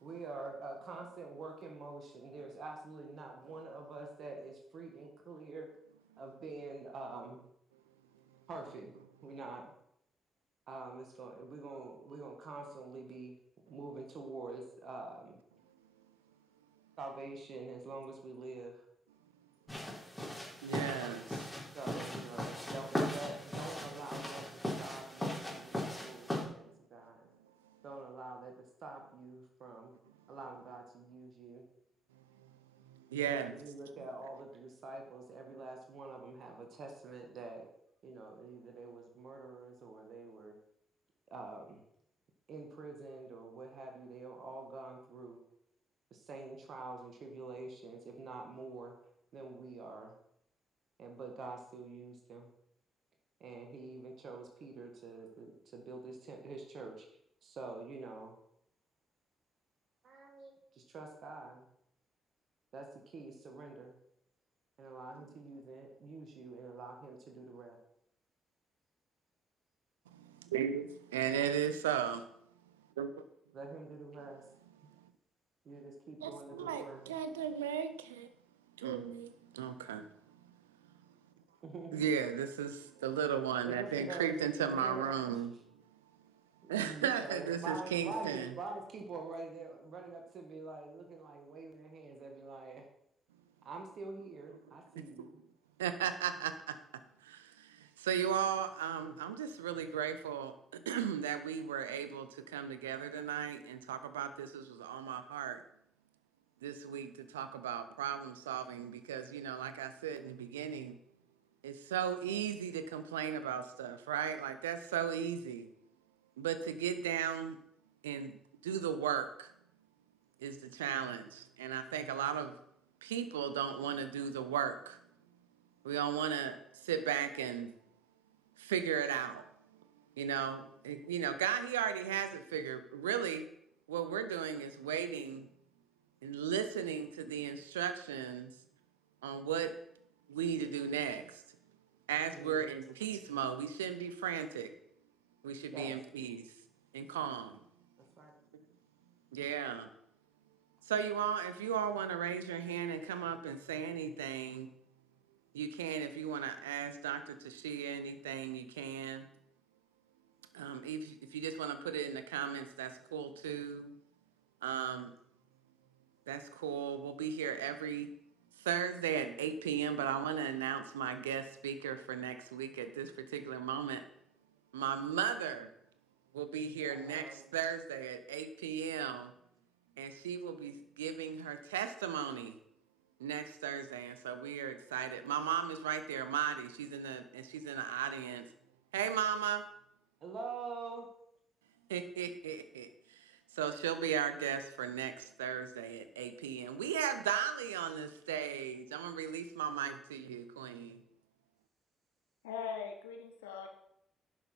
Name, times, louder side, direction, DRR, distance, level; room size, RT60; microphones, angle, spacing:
voice 1, 0.0-5.7 6.2-7.4 8.5-8.9 9.2-9.7 10.7-13.4 13.7-15.4 17.0-18.8 21.7-27.2 27.8-28.5 28.8-29.9 30.3-31.6 33.3-37.7 38.0-40.6 41.3-41.8 42.5-45.4 46.1-48.9 49.3-50.1 51.0-52.5 53.4-57.1 57.4-58.3 60.0-61.7 62.7-63.9 64.8-67.8 71.2-71.6 73.5-74.4 75.6-77.0 81.6-82.1 83.6-85.2 86.6-92.9 93.6-95.4 142.3-142.7 145.7-146.0 148.2-148.3 176.9-177.4 190.2-191.1, right 3 dB, 60° right, 3 dB, 1.5 m, -46 dB
sound 1, 19.7-26.4, left 1 dB, 5° left, 3.8 m, -39 dB
voice 2, 20.6-21.5 32.4-32.5 32.9-33.6 70.1-72.3 73.0-73.1 76.2-78.3 78.8-80.4 81.9-85.5 86.7-88.5 94.9-95.3 95.8-96.8 97.2-105.6 106.6-111.0 111.6-115.7 116.4-117.6 118.0-118.4 118.6-119.5 120.4-122.6 123.0-125.0 125.8-127.7 128.6-129.5 130.2-133.5 133.9-135.5 136.2-138.5 139.2-139.8 140.3-141.4 142.1-144.7 145.4-146.5 146.9-147.6 148.5-148.6 149.3-149.9 150.9-154.7 155.5-159.3 160.5-163.9 164.6-165.1 166.3-168.1 168.6-174.0 174.7-175.7 176.3-179.3 180.0-182.6 183.2-188.5 188.9-189.6 191.9-201.0, right 9 dB, 90° right, 12 dB, 0.4 m, -36 dB
voice 3, 202.4-203.7, left 6 dB, 85° left, 6 dB, 0.8 m, -41 dB
11.0 x 6.3 x 4.3 m, 0.73 s
hypercardioid pair, 40°, 0 cm